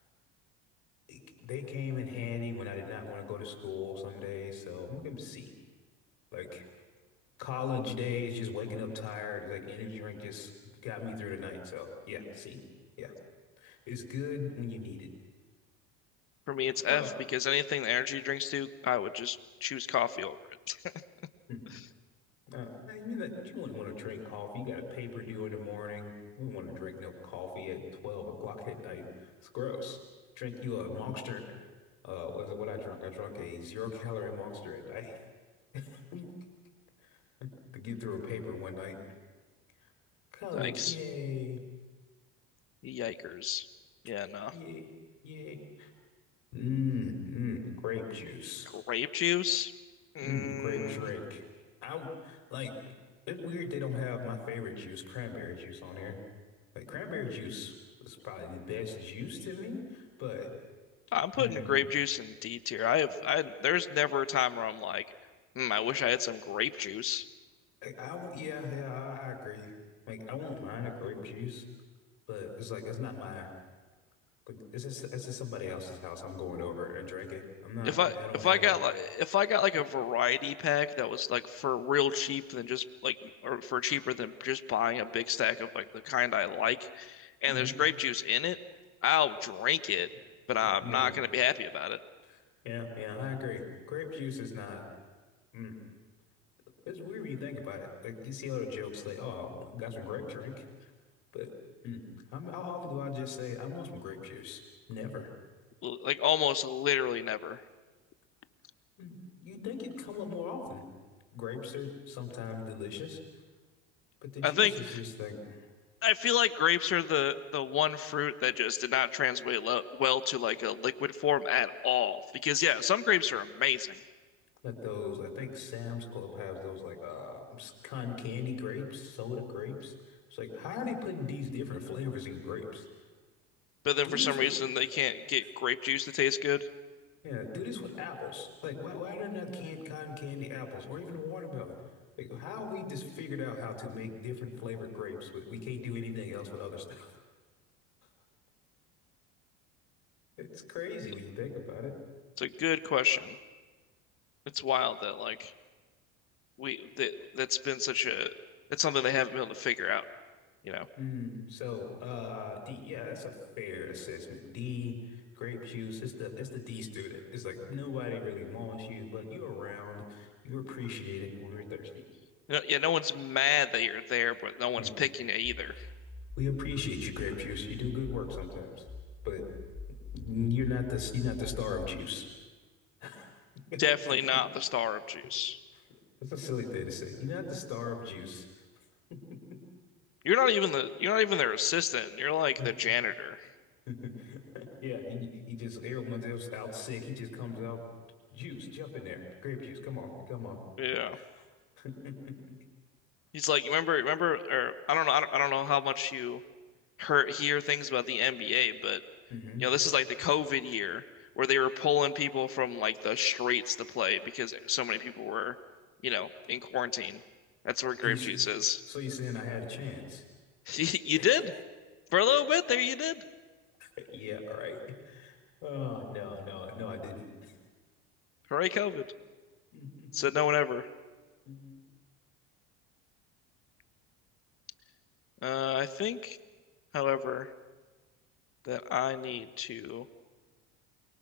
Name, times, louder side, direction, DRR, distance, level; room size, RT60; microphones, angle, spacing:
voice 1, 1.1-5.5 6.3-6.6 7.4-12.6 13.0-13.1 13.6-15.1 16.9-17.1 21.5-21.6 22.5-30.0 30.4-31.4 32.0-35.2 35.7-36.3 37.0-37.1 37.4-39.0 40.3-41.6 44.5-44.9 45.2-45.9 46.5-48.7 50.2-51.5 51.8-52.7 53.3-56.2 56.7-57.7 58.0-60.5 61.4-61.8 67.8-69.7 70.1-71.6 72.3-73.5 74.5-78.7 87.5-87.8 90.6-91.1 92.3-92.4 92.6-94.8 95.5-95.8 96.9-100.6 101.3-101.5 101.8-102.0 102.3-104.6 104.9-105.3 109.0-110.8 111.3-113.2 114.2-115.7 124.6-132.9 134.0-134.5 134.8-134.9 137.2-141.7 142.2-147.2 150.4-151.9 161.0-172.0 174.8-174.9 175.8-175.9 176.4-178.9 179.2-179.5 180.1-182.3 183.0-183.4 183.7-184.2 186.2-188.4 189.1-189.6 192.6-192.7 193.9-197.8 198.3-200.6 201.1-201.3 201.8-202.6 209.3-209.6 218.0-218.3 218.9-220.2 221.2-221.3 223.8-225.4 225.6-227.6 229.7-230.3 231.5-231.8, left 7 dB, 65° left, 5 dB, 4.9 m, -39 dB
voice 2, 16.5-20.4 20.7-20.8 40.5-41.0 42.8-43.7 44.0-44.5 48.7-49.7 50.1-51.1 61.1-65.0 65.5-67.2 77.8-83.1 83.4-88.6 89.0-90.1 90.5-92.0 105.8-107.6 114.4-115.0 116.0-124.0 133.8-136.7 152.4-153.3 154.5-155.5 156.6-158.3 158.7-160.0 160.6-160.9 172.5-175.9 183.8-185.6 190.2-193.5 200.8-201.2 203.3-206.4 207.0-209.0 209.6-211.0 211.4-215.5 216.0-217.2 217.6-218.8 220.7-221.5 222.1-223.2 228.5-229.0 230.1-230.9 235.4-236.4 236.9-237.5 238.6-240.0, left 10 dB, 45° left, 15 dB, 1.3 m, -29 dB
sound 1, 175.4-178.5 178.9-181.9, left 4 dB, 20° left, 1.6 m, -44 dB
28.5 x 23.0 x 6.3 m, 1.3 s
supercardioid pair, 85°, 31 cm